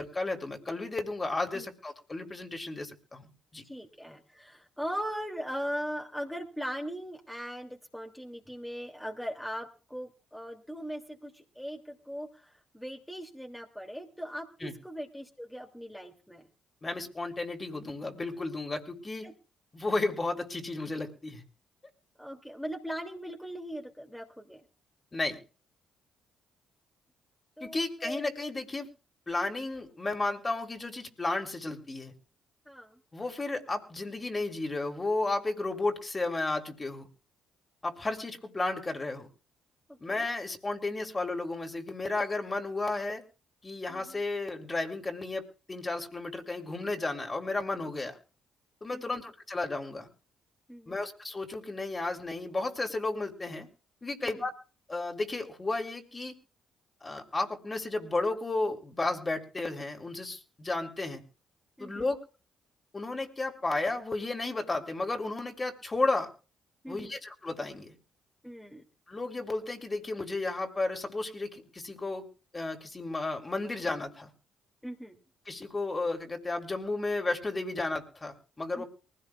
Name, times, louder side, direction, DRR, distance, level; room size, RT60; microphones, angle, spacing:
voice 1, 0.0-3.6 14.6-14.7 16.8-19.3 19.7-21.4 25.1-25.4 27.6-28.9 29.3-32.1 33.1-37.1 37.8-39.3 40.0-43.2 43.6-45.4 45.7-48.2 48.8-50.1 50.9-53.7 54.0-54.5 54.9-56.4 57.0-61.2 61.8-62.2 62.9-66.3 66.9-68.0 69.1-72.3 72.5-74.3 75.5-78.8, left 2 dB, 25° left, 3 dB, 3.8 m, -33 dB
voice 2, 3.6-16.4 19.2-19.3 22.2-24.6 27.6-28.3 32.7-33.0 40.1-40.3 43.9-44.2 48.9-49.2 50.7-51.0 54.2-54.4 61.8-62.1 66.8-67.1 68.4-68.8 74.8-75.2 78.7-78.8, equal, 5° left, 1 dB, 3.0 m, -39 dB
23.5 x 16.5 x 2.5 m, 0.37 s
hypercardioid pair, 45°, 0 cm